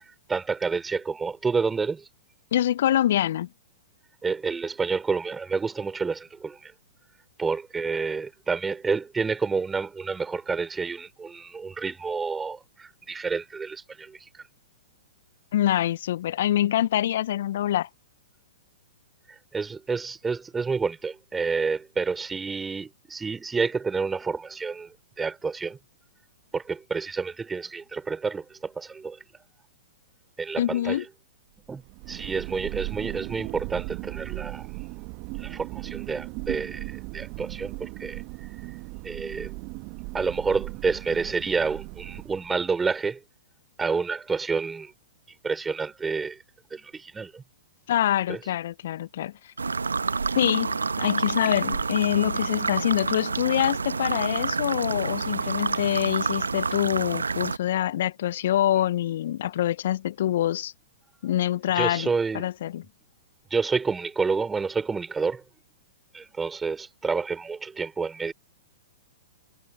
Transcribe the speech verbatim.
tanta cadencia como... ¿Tú de dónde eres? Yo soy colombiana. El, el español colombiano. Me gusta mucho el acento colombiano, porque también él tiene como una, una mejor cadencia y un, un, un ritmo diferente del español mexicano. Ay, súper. A mí me encantaría hacer un doblaje. Es, es, es, es muy bonito, eh, pero sí, sí, sí hay que tener una formación de actuación, porque precisamente tienes que interpretar lo que está pasando en la, en la Ujú. pantalla. Sí, es muy, es muy, es muy importante tener la, la formación de, ac- de, de actuación, porque eh, a lo mejor desmerecería un, un- un mal doblaje a una actuación impresionante del original, ¿no? ¿No Claro, crees? claro, claro, claro. Sí, hay que saber eh, lo que se está haciendo. ¿Tú estudiaste para eso o, o simplemente hiciste tu curso de, a- de actuación y aprovechaste tu voz Yo neutral para soy, hacerlo? yo soy comunicólogo, bueno, soy comunicador, entonces trabajé mucho tiempo en medios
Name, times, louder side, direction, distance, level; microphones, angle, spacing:
voice 1, 0.3-2.1 4.2-6.7 7.4-14.3 19.5-24.9 25.2-25.8 26.5-29.2 30.4-31.1 31.7-31.8 32.1-34.7 35.4-38.2 39.0-39.5 40.1-43.2 43.8-44.9 45.4-46.4 46.7-47.4 48.3-48.4 61.8-62.5 63.5-65.4 66.1-68.3, right 4 dB, 10° right, 3.9 m, -29 dB
voice 2, 2.5-3.5 15.5-17.9 30.6-31.0 47.9-49.5 50.4-60.7 61.2-62.1 62.3-62.8, left 12 dB, 60° left, 0.5 m, -25 dB
Thunder, 31.7-42.7, right 30 dB, 40° right, 1.0 m, -37 dB
sound 1, 49.6-57.6, right 4 dB, 85° right, 0.9 m, -28 dB
figure-of-eight pair, 110°, 0 cm